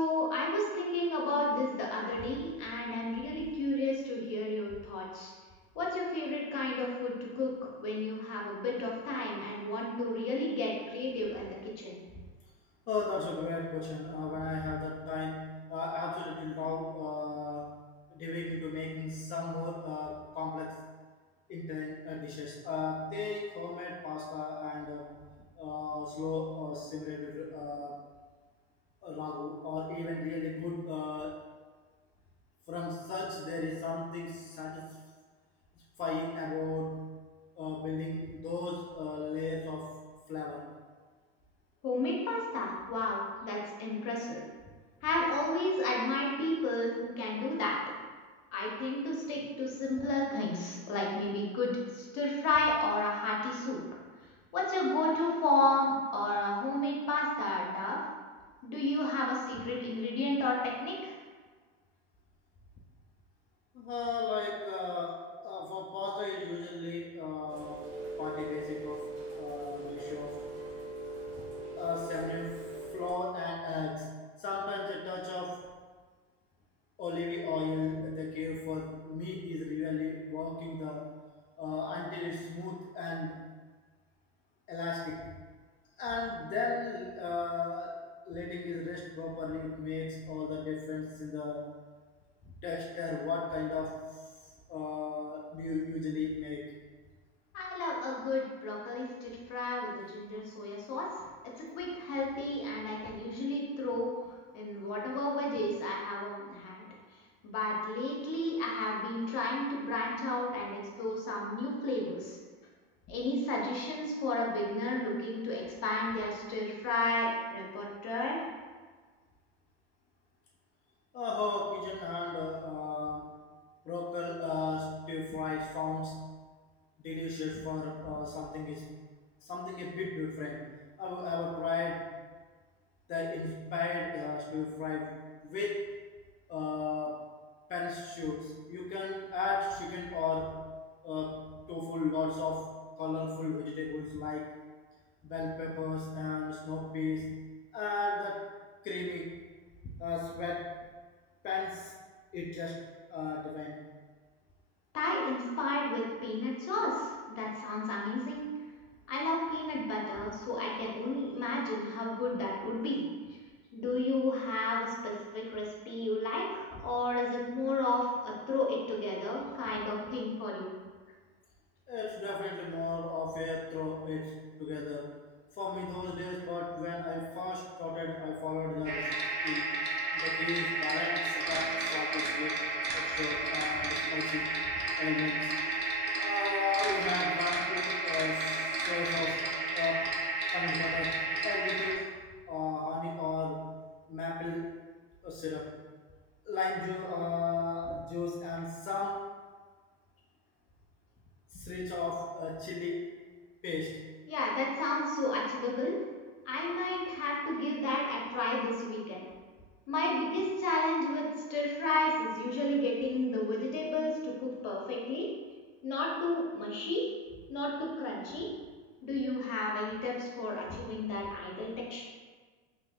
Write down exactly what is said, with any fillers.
So, I was thinking about this the other day and I'm really curious to hear your thoughts. What's your favorite kind of food to cook when you have a bit of time and want to really get creative in the kitchen? Oh, that's a great question. Uh, when I have the time, uh, absolutely love uh, diving into making some more uh, complex Indian uh, dishes. Uh, take homemade pasta and uh, uh, slow uh, simulated uh, ragu, or even really good uh, from such. There is something satisfying about uh, building those uh, layers of flavor. Homemade pasta? Wow, that's impressive. I have always admired people who can do that. I tend to stick to simpler things like maybe good stir fry or a hearty soup. What's your go to form or a homemade pasta, Dove? Do you have a secret ingredient or technique? Uh, like uh, uh, for pasta is usually uh, forty basic of uh, ratio of uh, seven flour and eggs. Sometimes a touch of olive oil. The care for me is really working the uh, until it's smooth and elastic, and then uh, letting it rest properly. It makes all the difference in the texture. What kind of uh, do you usually make? I love a good broccoli stir fry with a ginger soya sauce. It's a quick, healthy, and I can usually throw in whatever veggies I have on hand. But lately, I have been trying to branch out and explore some new flavors. Any suggestions for a beginner looking to expand their stir fry repertoire? Uh, oh, pigeon and uh, broccoli uh, stir fry sounds delicious for uh, something is something a bit different. I've, I've tried the inspired uh, stir fry with uh, pan shoots. You can add chicken or uh, tofu, lots of colorful vegetables like bell peppers and snow peas, and the creamy uh, sweat pans. It just uh, divine. Thai inspired with peanut sauce? That sounds amazing. I love peanut butter, so I can only imagine how good that would be. Do you have a specific recipe you like, or is it more of a throw it together kind of thing for you? It's definitely more of a throw it together for me those days. But when I first started, I followed the recipe. The key is balance, salty, sweet, texture, and spicy elements. Uh, we had one to uh, source of uh, honey butter, a little uh, honey or maple syrup, lime ju- uh, juice, and some switch of uh, chili paste. Yeah, that sounds so achievable. I might have to give that a try this weekend. My biggest challenge with stir fries is usually getting the vegetables to cook perfectly, not too mushy, not too crunchy. Do you have any tips for achieving that ideal texture?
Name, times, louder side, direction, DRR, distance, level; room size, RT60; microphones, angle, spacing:
voice 1, 0.0-5.3 5.7-12.0 41.8-44.4 45.0-47.8 48.5-53.8 54.5-58.0 58.6-61.2 97.5-101.1 101.7-104.1 104.5-106.9 107.4-112.4 113.1-118.4 154.9-158.5 159.1-163.0 163.7-170.7 204.3-206.0 206.5-209.3 209.9-215.3 215.8-217.0 217.5-218.5 219.0-222.0, left 2 dB, 50° left, -1 dB, 0.9 m, -32 dB
voice 2, 12.9-17.7 18.1-20.8 21.5-25.1 25.6-28.0 29.0-31.4 32.7-34.9 36.0-37.0 37.6-40.0 40.3-40.7 63.7-67.8 68.2-69.1 69.4-70.4 71.8-72.6 72.9-74.1 74.4-75.7 77.0-81.1 81.6-83.4 84.7-85.3 86.0-88.0 88.3-91.7 92.6-94.0 94.7-96.7 121.1-123.3 123.9-126.2 127.0-128.8 129.4-130.6 131.0-132.1 133.1-135.1 135.4-135.9 136.5-137.2 137.7-140.6 141.0-141.4 141.7-142.7 143.0-144.5 145.2-147.4 147.7-148.4 148.8-149.3 149.8-150.7 151.4-151.9 152.3-152.8 153.1-153.8 171.9-175.1 175.5-179.1 179.4-179.7 180.1-182.6 182.9-184.5 185.0-185.5 186.2-189.5 189.7-192.2 192.5-193.7 194.1-194.7 195.2-195.7 196.5-199.2 201.5-203.1 203.6-204.0 220.7-220.8, left 4 dB, 25° left, -3 dB, 0.4 m, -36 dB
Rain, 67.5-73.1, right 2 dB, 65° right, 0.9 m, -41 dB
sound 1, 178.9-192.0, right 3 dB, 35° right, 0.6 m, -33 dB
3.2 x 3.0 x 2.3 m, 1.4 s
hypercardioid pair, 95°, 32 cm